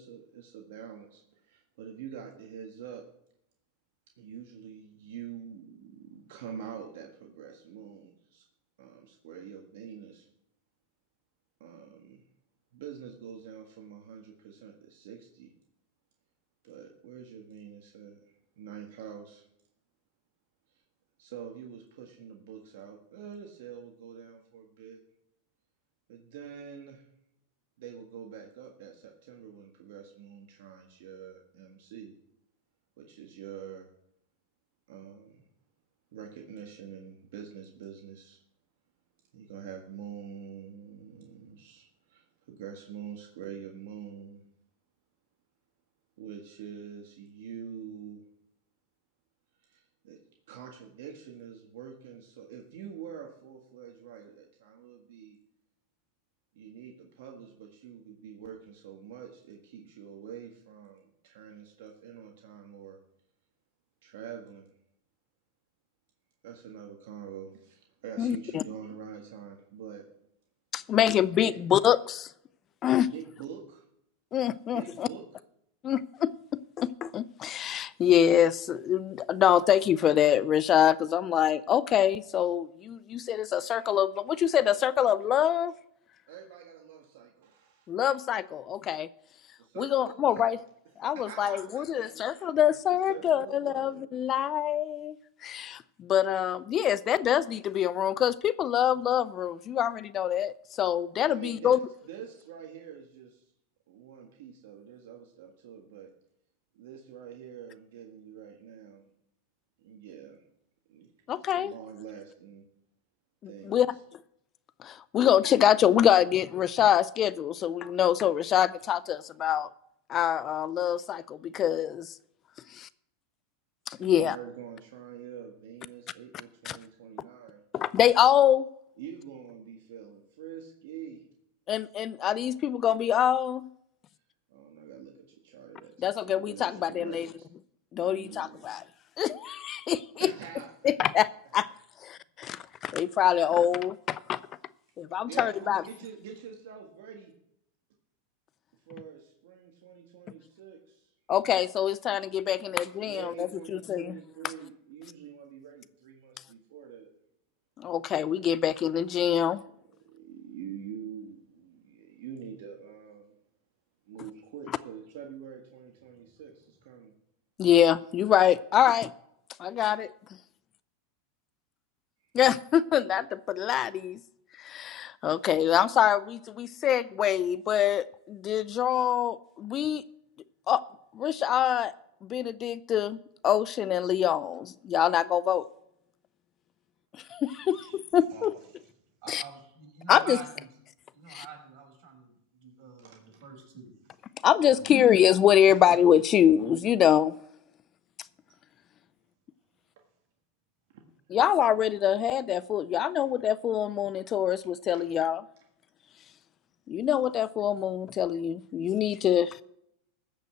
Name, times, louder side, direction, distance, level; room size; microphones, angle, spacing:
voice 1, 0.0-3.0 4.2-8.4 8.8-10.3 11.6-12.3 12.7-15.5 16.6-19.4 20.7-20.8 21.2-25.0 26.1-27.1 27.8-32.1 33.0-33.9 34.9-35.5 36.1-38.4 39.3-44.4 46.2-48.2 49.6-50.2 50.5-55.4 56.6-63.0 64.0-64.7 66.4-70.0 71.4-71.6 73.0-73.8 74.7-75.2 86.3-87.9 89.6-90.6 91.1-94.1 101.2-103.5 103.9-106.1 106.7-109.1 109.8-110.4 110.9-111.1 111.4-112.7 113.4-114.0 124.0-127.6 129.0-131.2 134.5-137.5 138.0-138.7 140.2-140.7 141.5-141.8 145.2-147.3 148.7-151.1 153.0-157.1 159.4-159.5 160.1-163.4 164.1-167.1 193.0-193.4 200.9-201.0 204.9-205.0, right 8 dB, 75° right, 1.7 m, -45 dB
voice 2, 68.2-68.6 70.7-72.3 72.8-73.1 74.3-75.1 75.8-85.7 87.9-89.1 89.8-90.6 91.0-95.2 95.4-101.8 111.3-111.7 113.7-113.9 114.8-119.7 120.1-122.1 122.7-122.9 123.9-124.4 126.7-126.8 127.7-128.7 131.7-133.7 136.0-137.3 137.9-138.8 139.2-140.3 140.8-141.7 142.0-144.4 145.0-145.8 151.3-153.5 153.9-154.1 157.8-159.6 167.6-169.1 169.6-170.1 172.3-174.2 174.6-180.0 180.7-180.8 181.1-181.9 182.2-185.6 187.3-188.5 189.3-189.4 190.1-190.4 191.3-191.4 194.4-197.3 201.3-205.4 206.9-209.6, left 10 dB, 30° left, 0.4 m, -25 dB
voice 3, 189.2-190.7 191.1-193.9 194.7-195.0, right 7 dB, 50° right, 5.1 m, -46 dB
14.0 x 5.5 x 7.8 m
supercardioid pair, 140°, 0 cm